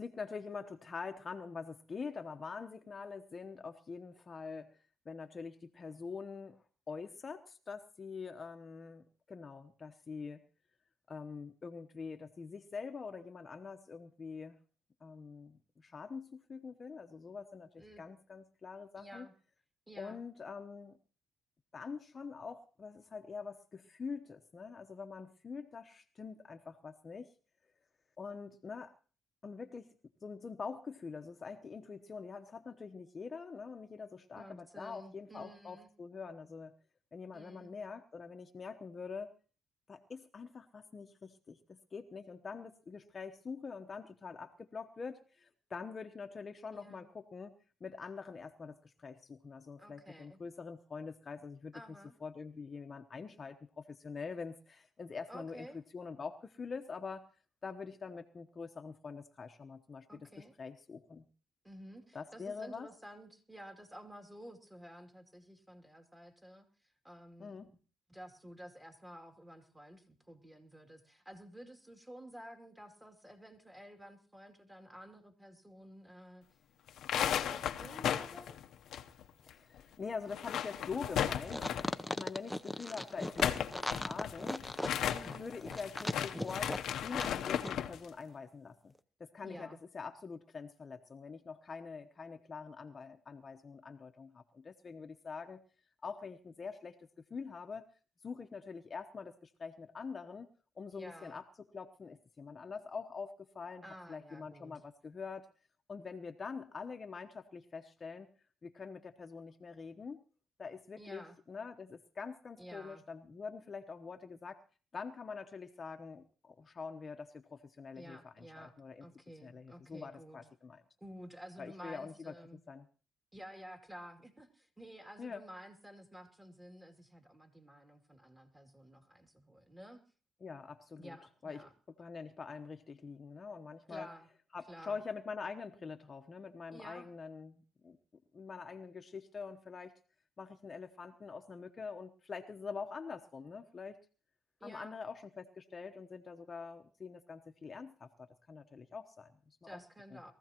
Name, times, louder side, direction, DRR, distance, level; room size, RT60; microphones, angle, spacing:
voice 1, 0.0-4.8 5.0-10.4 11.1-14.6 15.0-19.3 20.0-21.0 21.7-27.3 28.2-28.9 29.4-29.9 30.2-36.7 37.1-39.3 39.9-47.5 47.8-55.7 55.9-57.3 57.6-61.3 62.1-62.9 67.4-67.7 79.5-84.7 85.4-88.9 89.2-95.6 96.0-97.9 98.2-100.5 100.8-105.5 105.9-108.3 108.6-110.2 110.6-114.6 114.9-119.0 119.4-120.8 121.6-122.3 122.7-122.9 125.2-125.4 130.4-131.2 131.4-131.6 132.0-134.1 134.5-138.0 138.3-139.9 140.4-144.0 144.6-149.8 150.1-150.2, left 5 dB, 35° left, 5 dB, 1.0 m, -45 dB
voice 2, 19.0-19.3 19.9-20.2 34.4-35.9 37.3-37.7 46.7-47.0 49.8-50.4 51.7-52.1 55.3-55.8 60.1-60.5 61.6-66.7 67.0-67.7 68.1-76.5 77.1-78.6 85.1-85.5 89.4-89.8 100.9-101.4 103.8-104.8 111.0-111.4 112.6-113.0 117.9-118.7 119.0-120.4 121.0-122.6 123.3-130.0 131.0-131.7 133.9-134.3 134.7-135.0 136.7-137.1 144.6-145.0 149.6-150.3, equal, 10° right, 4 dB, 2.7 m, -52 dB
sound 1, 76.9-79.5 79.8-79.9 80.2-82.0 83.1-88.0, left 9 dB, 75° left, 0.8 m, -35 dB
sound 2, 81.5-87.4 87.6-87.7, left 1 dB, 5° left, 0.8 m, -38 dB
22.0 x 14.5 x 3.0 m, 0.39 s
cardioid pair, 90°, 0 cm